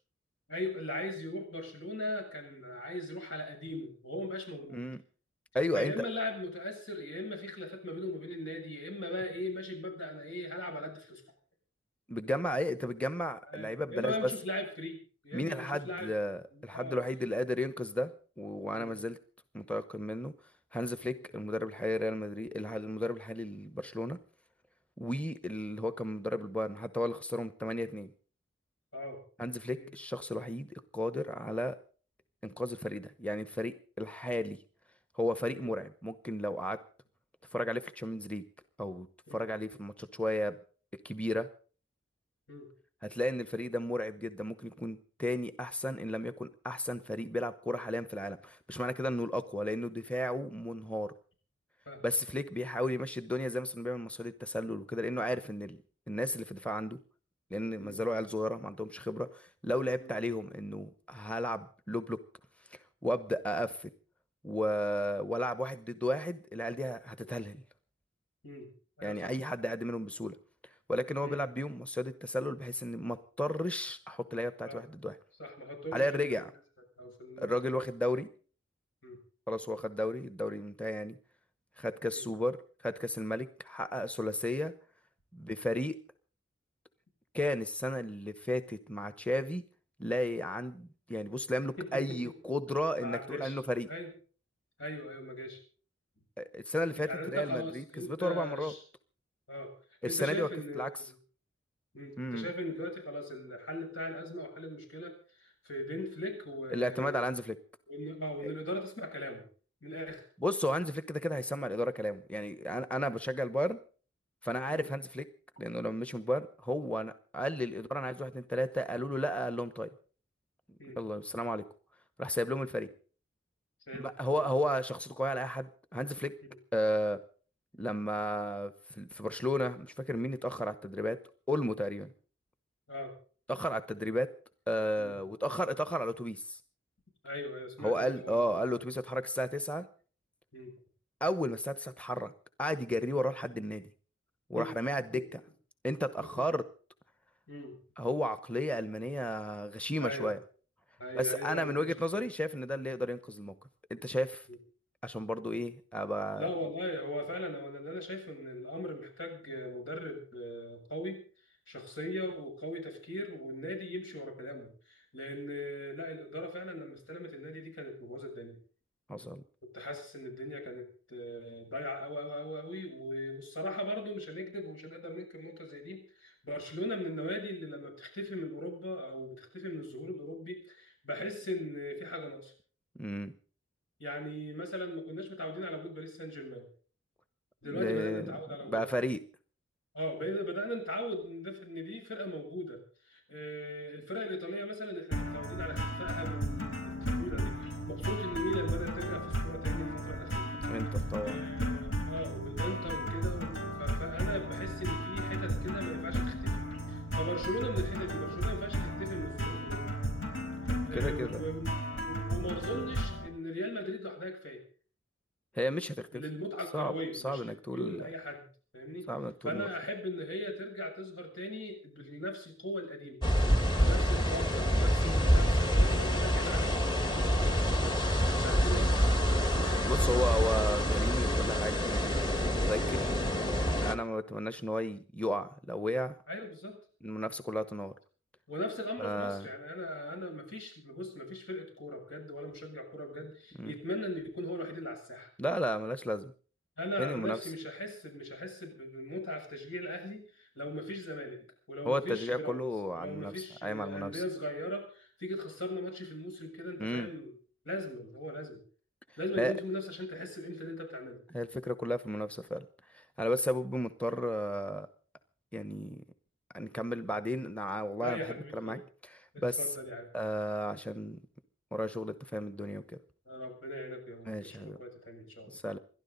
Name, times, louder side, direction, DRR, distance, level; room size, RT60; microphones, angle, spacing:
voice 1, 0.5-4.8 5.7-11.2 13.5-16.1 16.5-17.0 18.7-18.9 21.1-21.2 28.9-29.2 29.8-29.9 35.5-35.7 39.3-39.4 42.5-42.7 51.9-52.0 57.8-58.0 60.0-60.1 68.4-68.7 69.0-69.3 71.2-71.4 74.6-74.8 75.4-76.3 77.0-77.5 79.0-79.2 82.1-82.3 91.8-92.3 93.0-93.6 93.9-94.1 94.8-95.6 96.9-98.8 99.5-99.7 100.0-100.9 101.9-105.1 105.4-107.2 107.9-109.4 109.8-110.2 114.7-114.9 120.8-121.0 123.9-124.1 124.4-124.5 132.9-133.1 135.0-135.2 137.2-138.6 140.5-140.7 144.5-144.7 145.1-145.2 146.4-146.5 147.5-147.8 150.0-150.3 151.0-151.9 154.5-154.6 156.3-161.2 161.7-168.6 169.7-182.5 184.0-186.7 187.6-188.8 189.9-192.8 193.1-200.5 201.2-206.6 206.9-209.8 210.8-211.7 212.0-214.6 216.1-218.4 218.7-219.1 219.4-223.2 223.8-230.4 232.8-232.9 236.3-236.8 238.5-245.3 246.8-252.6 252.9-257.4 257.6-258.6 259.2-261.2 268.0-268.8 269.3-270.1 273.3-275.5, left 1 dB, 90° left, 4 dB, 7.3 m, -39 dB
voice 2, 5.5-6.0 12.1-14.3 15.3-19.2 19.5-20.3 20.7-24.2 25.0-28.1 29.4-31.7 32.4-34.6 35.2-36.8 37.5-38.4 38.8-40.6 41.0-41.5 43.0-51.1 52.0-55.8 56.1-57.0 57.5-62.2 62.7-63.9 64.4-67.6 69.0-70.3 70.9-75.2 75.9-76.5 77.4-78.3 79.5-81.2 81.8-82.6 82.8-84.7 85.3-86.0 87.3-89.6 90.0-93.9 96.4-98.7 100.0-100.5 100.7-100.9 102.2-102.5 106.7-107.6 110.4-113.8 114.4-115.3 115.6-119.9 121.0-121.6 122.2-122.9 123.9-126.3 126.7-127.2 127.7-131.2 131.5-132.1 133.5-134.3 134.7-136.6 137.8-139.9 141.2-142.3 142.6-143.8 144.5-145.4 145.8-146.6 148.0-150.4 151.1-153.5 153.9-154.5 155.0-156.5 169.1-169.4 183.0-183.3 187.6-188.3 188.6-189.2 200.6-201.4 210.9-211.4 215.5-216.2 216.7-218.0 219.1-219.7 229.9-231.8 232.6-233.1 233.8-236.2 237.0-237.9 239.0-239.5 243.6-243.7 245.4-246.3 247.0-247.5 251.8-253.3 253.6-254.2 256.8-257.1 259.4-259.5 261.3-262.6 262.9-264.9 265.5-266.0 266.5-268.8 269.4-269.6 270.1-271.2 271.7-273.0 274.3-274.8 275.5-275.8, left 1 dB, 5° left, 11 dB, 0.9 m, -34 dB
sound 1, 195.1-213.3, equal, 70° left, 4.7 m, -35 dB
sound 2, 223.2-234.0, equal, 25° left, 1.8 m, -27 dB
28.0 x 12.0 x 4.0 m, 0.41 s
head